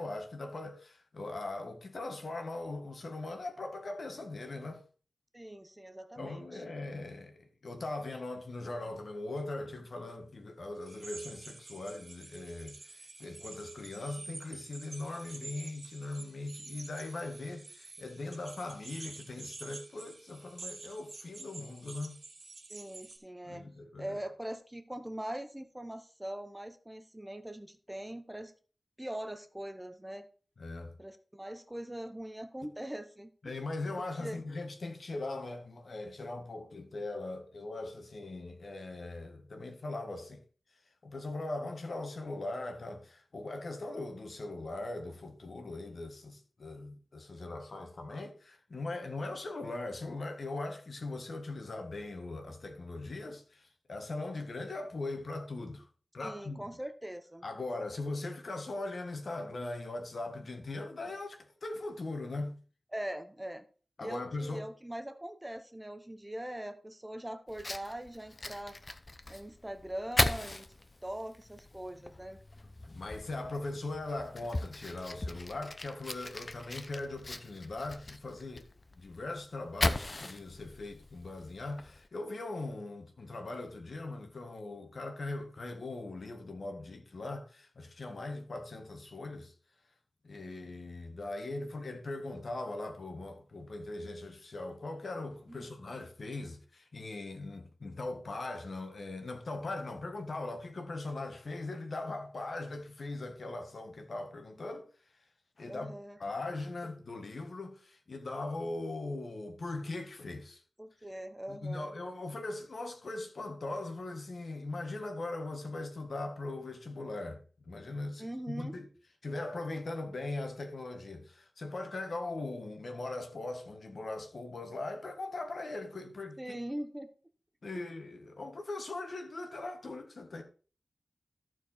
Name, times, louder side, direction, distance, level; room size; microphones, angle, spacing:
voice 1, 0.0-4.8 6.2-22.2 23.4-24.2 30.6-30.9 33.4-40.4 41.0-55.9 56.1-56.7 57.4-62.6 64.0-64.7 72.9-78.7 78.9-89.5 90.2-104.9 105.6-105.9 106.2-110.6 111.5-118.9 119.2-126.6 127.6-130.4, left 2 dB, 65° left, 1.6 m, -40 dB
voice 2, 5.3-6.6 22.7-23.7 24.0-28.5 29.0-30.3 31.0-33.6 34.2-34.4 56.2-57.4 62.9-63.7 64.0-68.7 69.3-70.7 71.0-72.4 95.5-95.7 105.7-106.2 110.8-111.9 118.2-118.8 126.4-127.1 127.7-127.9, right 1 dB, 15° right, 0.9 m, -42 dB
sound 1, 10.8-23.2, right 3 dB, 55° right, 1.7 m, -49 dB
Fire, 67.5-82.1, left 2 dB, 40° left, 0.7 m, -38 dB
14.0 x 4.7 x 4.3 m
wide cardioid pair, 75°, 0 cm